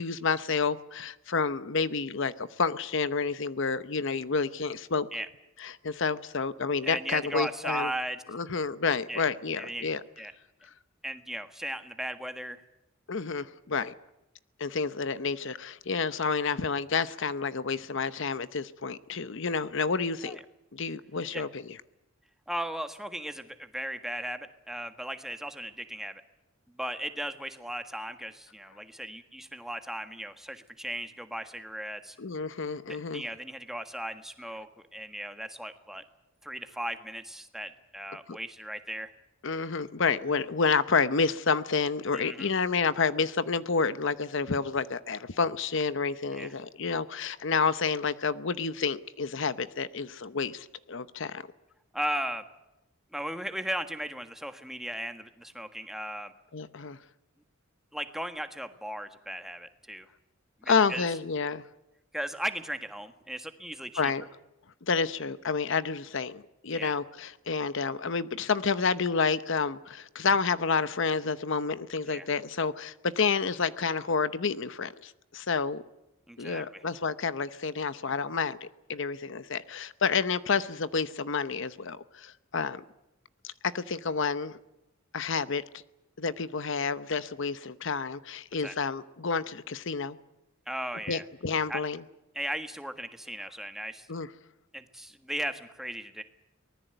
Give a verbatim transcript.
excuse myself from maybe like a function or anything where, you know, you really can't smoke Yeah. and stuff. So, I mean, that And you had kind to of go waste time. outside. Mhm, right, Yeah, right, yeah, and you yeah, yeah, and, you know, stay out in the bad weather. mhm, right, and things of that nature. Yeah, so I mean, I feel like that's kind of like a waste of my time at this point too. You know. Now, what do you Oh, think? yeah. Do you? What's Yeah. your opinion? Oh, well, smoking is a v a very bad habit, uh, but like I said, it's also an addicting habit. But it does waste a lot of time because, you know, like you said, you you spend a lot of time, you know, searching for change, go buy cigarettes. Mhm, Th mhm. You know, then you had to go outside and smoke, and, you know, that's like, what, three to five minutes that, uh, wasted right there. Mhm, right, when when I probably missed something or eh, you Mhm. know what I mean? I probably missed something important, like I said, if it was like a at a function or anything Yeah. like that, you know? And now I'm saying like, uh, what do you think is a habit that is a waste of time? Uh, well, we we we've hit on two major ones, the social media and the the smoking. Uh, Yeah, uh-huh. like, going out to a bar is a bad habit too, because Okay, yeah, because I can drink at home, and it's usually right. cheaper. That is true. I mean, I do the same, you Yeah. know, and um, I mean, but sometimes I do like um, because I don't have a lot of friends at the moment and things like Yeah. that. So, but then it's like kind of hard to meet new friends. So, yeah, Exactly. that's why I kind of like staying down, so I don't mind it and everything like that. But and then plus it's a waste of money as well. Um, I could think of one a habit that people have that's a waste of time What's is that? um going to the casino, Oh, yeah. ga- I gambling. Hey, I used to work in a casino, so nice. Mm, it's they have some crazy tradi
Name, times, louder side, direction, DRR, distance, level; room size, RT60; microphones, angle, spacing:
voice 1, 0.0-5.1 5.6-7.9 8.3-10.0 13.1-13.9 14.6-20.4 20.7-21.6 32.2-33.2 38.3-38.4 39.4-51.4 56.5-57.0 60.7-61.6 64.0-64.2 64.8-75.8 76.4-82.8 83.4-84.6 85.1-85.6 86.2-90.2 91.1-92.0 94.1-94.3, left 5 dB, 65° left, 14 dB, 0.9 m, -29 dB
voice 2, 6.8-8.2 9.1-9.2 9.5-9.9 10.2-10.3 11.0-12.6 20.2-20.4 21.3-21.4 22.5-26.2 26.8-32.2 32.9-36.0 36.4-39.1 42.1-42.5 46.3-46.5 51.9-52.4 53.1-56.3 57.9-60.1 60.6-61.0 62.1-64.1 66.7-66.9 72.1-72.3 76.3-76.6 88.6-88.7 90.7-91.2 91.7-91.8 92.3-94.1 94.7-96.2, equal, ahead, 8 dB, 1.6 m, -36 dB
24.0 x 19.5 x 8.0 m, 0.92 s
head